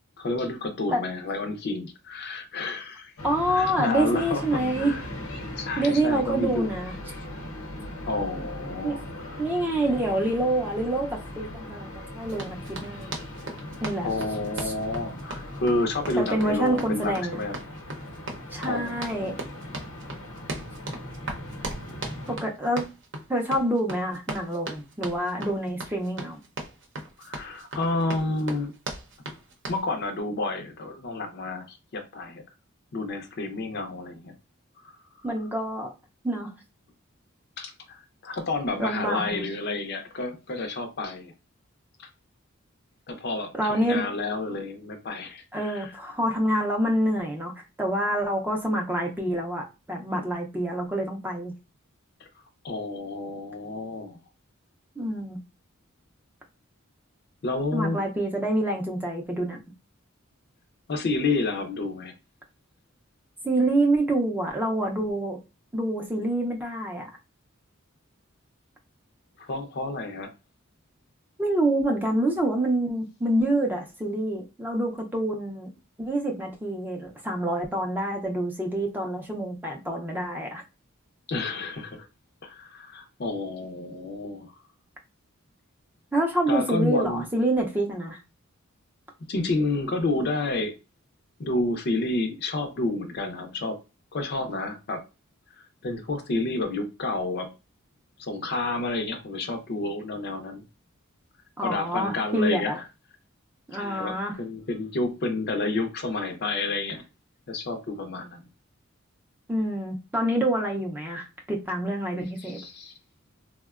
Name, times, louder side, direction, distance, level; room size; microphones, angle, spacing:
voice 1, 0.2-3.1 3.5-5.0 5.6-6.7 8.1-9.4 14.0-17.6 18.6-19.4 27.2-28.7 29.7-32.4 32.9-34.3 34.8-34.9 37.6-41.3 42.0-42.1 43.1-45.9 52.6-54.2 57.4-58.0 60.9-62.1 69.4-70.3 81.3-82.1 82.4-84.5 86.5-87.3 89.3-90.8 91.4-93.8 94.1-95.0 95.8-97.5 98.2-100.6 101.6-102.8 103.8-107.0 107.5-108.5 112.4-112.9, left 2 dB, 50° left, 0.5 m, -30 dB
sound 1, 3.2-22.4, left 1 dB, 90° left, 0.8 m, -39 dB
voice 2, 3.2-4.9 5.8-6.9 8.8-9.0 9.4-13.1 13.8-14.1 14.6-14.7 16.2-17.4 18.5-19.4 22.3-22.9 23.3-26.4 35.2-35.9 36.2-36.5 38.8-39.4 43.6-44.1 45.5-47.5 47.8-51.5 55.0-55.4 57.7-59.6 63.4-65.4 65.7-67.1 71.4-75.7 76.0-80.6 86.1-88.2 101.6-102.8 103.7-104.4 109.5-112.6, right 1 dB, 10° right, 0.4 m, -27 dB
Run, 12.3-29.9, right 2 dB, 60° right, 0.7 m, -38 dB
3.5 x 2.1 x 2.3 m
head